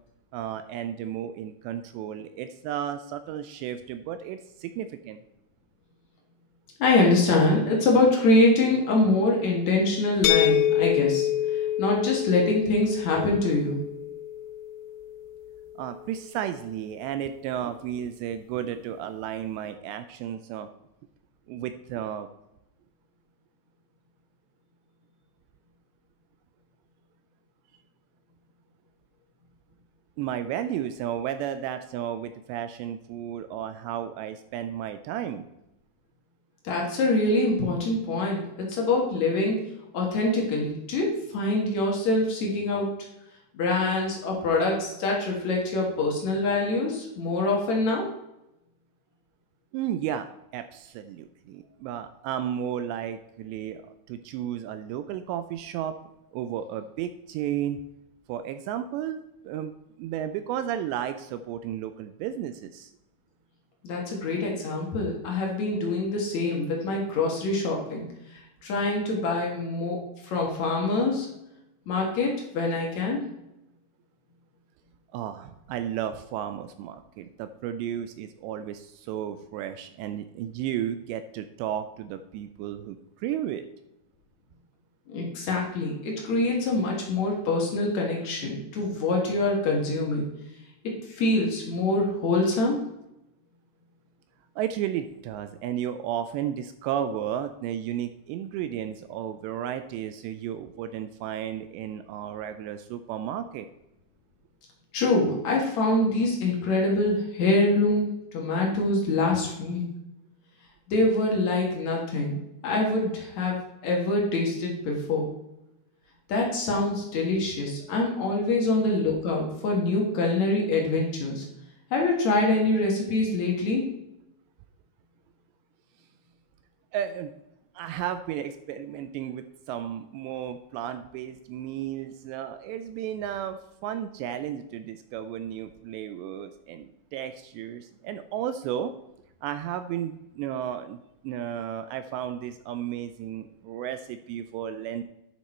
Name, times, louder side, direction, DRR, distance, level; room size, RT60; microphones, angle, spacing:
voice 1, 0.3-5.2 15.8-20.7 21.5-22.3 30.2-35.5 49.7-53.8 54.1-55.9 56.3-57.8 58.3-62.9 75.1-83.7 94.6-103.7 126.9-127.3 127.8-138.9 139.4-145.0, right 10 dB, 85° right, 10 dB, 2.5 m, -33 dB
voice 2, 6.8-13.8 36.6-39.6 39.9-43.0 43.5-48.1 63.8-71.3 71.9-73.2 85.1-90.3 90.8-92.8 104.9-108.1 108.3-109.8 110.9-115.3 116.3-121.4 121.9-123.8, left 2 dB, 60° left, -1 dB, 1.9 m, -25 dB
sound 1, 10.2-16.0, left 12 dB, 85° left, 3.1 m, -27 dB
9.4 x 6.6 x 4.3 m, 0.88 s
omnidirectional pair, 5.3 m